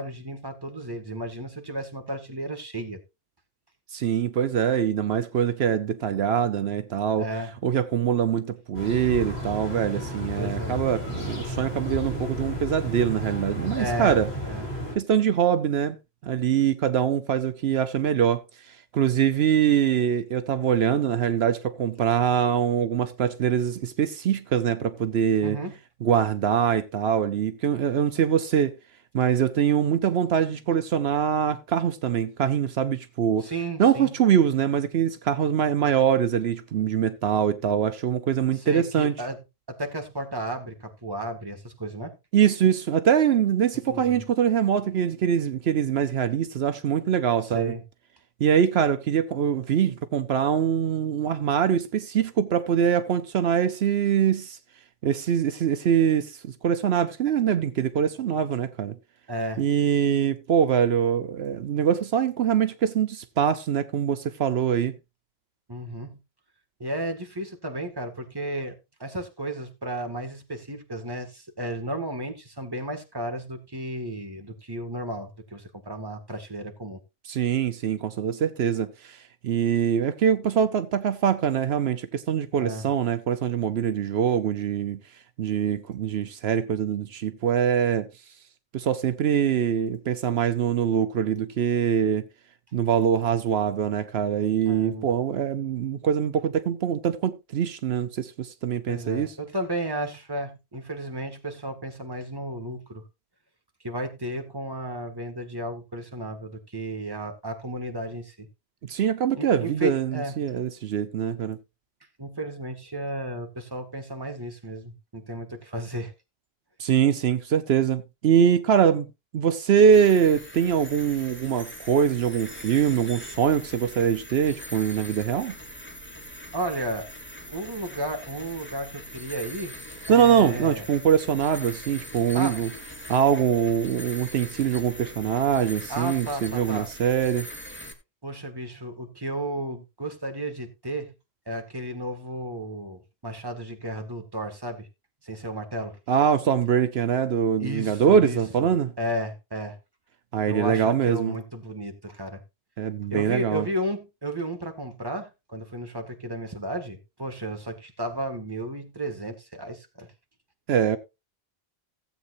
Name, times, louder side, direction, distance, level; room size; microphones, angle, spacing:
voice 1, 0.0-3.0 7.2-7.5 10.4-10.8 13.7-14.2 14.4-14.7 25.4-25.7 33.4-34.1 38.6-39.4 39.7-42.1 43.9-44.2 47.5-47.8 59.3-59.6 65.7-66.2 66.8-68.7 69.0-77.0 82.6-82.8 94.7-95.1 98.9-103.0 103.8-108.5 109.3-110.3 112.2-116.1 126.5-127.1 127.5-129.7 130.1-130.9 132.3-132.6 135.9-136.9 138.2-141.1 141.5-144.9 145.2-146.0 147.6-148.4 149.0-149.8 150.5-152.4 153.1-160.1, right 1 dB, 20° right, 1.7 m, -33 dB
voice 2, 3.9-7.3 7.6-14.3 15.0-16.0 16.2-18.4 18.7-25.6 26.0-28.7 29.1-33.5 33.8-39.1 42.3-47.7 48.4-54.6 55.0-58.9 59.6-64.9 77.3-85.0 85.4-88.1 88.7-92.2 92.7-99.3 108.8-111.6 116.8-119.1 119.3-125.5 130.1-132.7 133.1-137.5 146.1-148.9 150.3-151.4 152.8-153.7 160.7-161.0, right 8 dB, 75° right, 1.0 m, -23 dB
sound 1, 8.7-14.9, left 1 dB, 75° left, 4.5 m, -33 dB
sound 2, 119.9-137.9, equal, 10° left, 1.6 m, -42 dB
16.0 x 8.2 x 2.6 m
omnidirectional pair, 1.1 m